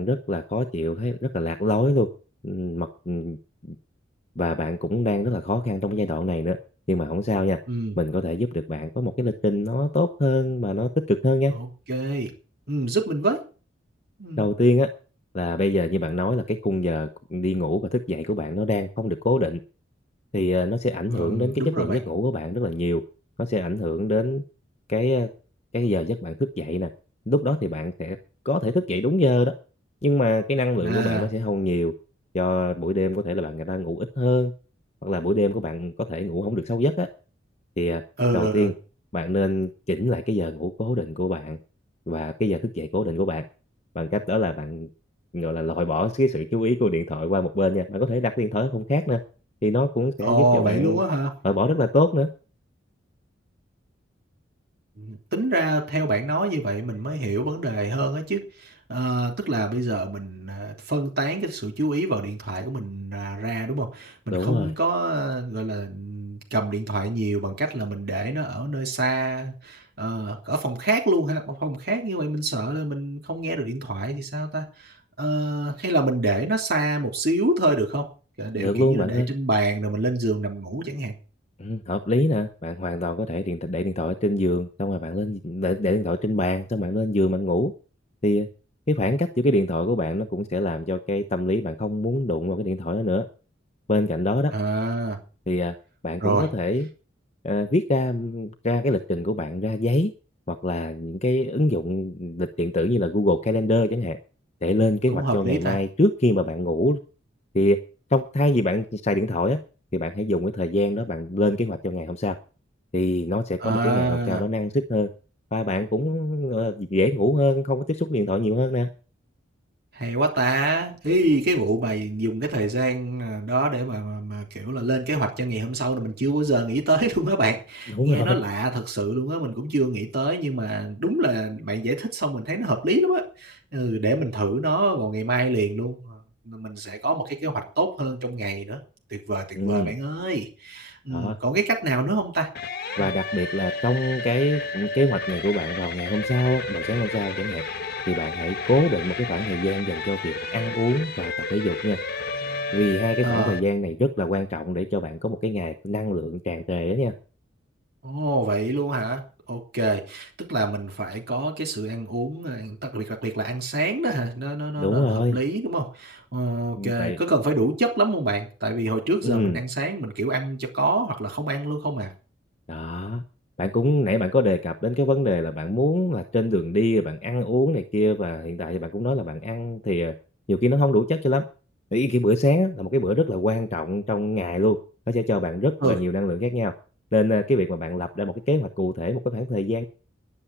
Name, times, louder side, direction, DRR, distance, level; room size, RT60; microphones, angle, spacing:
voice 1, 0.0-2.1 2.4-3.4 3.7-3.8 4.4-6.6 6.9-7.6 8.0-11.5 14.4-14.9 15.3-19.6 20.3-23.0 23.4-24.4 24.9-25.3 25.7-26.9 27.3-28.2 28.4-29.5 30.0-31.9 32.3-34.5 35.0-37.1 37.8-38.0 38.3-38.7 39.1-41.6 42.1-43.4 43.9-44.9 45.3-49.2 49.6-51.0 51.4-52.3 64.3-64.7 78.6-79.3 81.6-87.7 88.2-88.5 88.9-93.3 93.9-94.5 95.5-95.7 96.0-96.9 97.4-100.1 100.5-104.2 104.6-107.0 107.5-107.8 108.1-109.6 109.9-112.4 112.9-115.1 115.5-118.9 127.9-128.4 139.6-139.9 141.1-141.4 143.0-147.6 148.1-152.0 152.7-157.1 164.8-165.4 166.8-167.2 169.2-169.6 172.7-173.2 173.6-180.1 180.5-181.4 181.9-184.8 185.1-186.7 187.1-189.8, left 1 dB, 35° left, 7 dB, 0.9 m, -24 dB
voice 2, 11.5-12.3 12.7-13.4 14.2-14.4 21.1-22.0 30.8-31.3 38.2-38.7 50.2-51.3 55.0-78.0 78.4-81.2 94.5-95.2 96.2-96.5 105.1-105.8 113.6-114.4 119.9-136.2 136.4-138.8 139.1-142.5 142.9-143.1 153.2-153.5 158.0-159.2 159.5-172.1 185.8-186.0, right 2 dB, 55° right, 2 dB, 3.3 m, -26 dB
sound 1, 142.5-153.6, left 3 dB, 55° left, 1.5 m, -31 dB
11.0 x 8.6 x 8.5 m, 0.36 s
head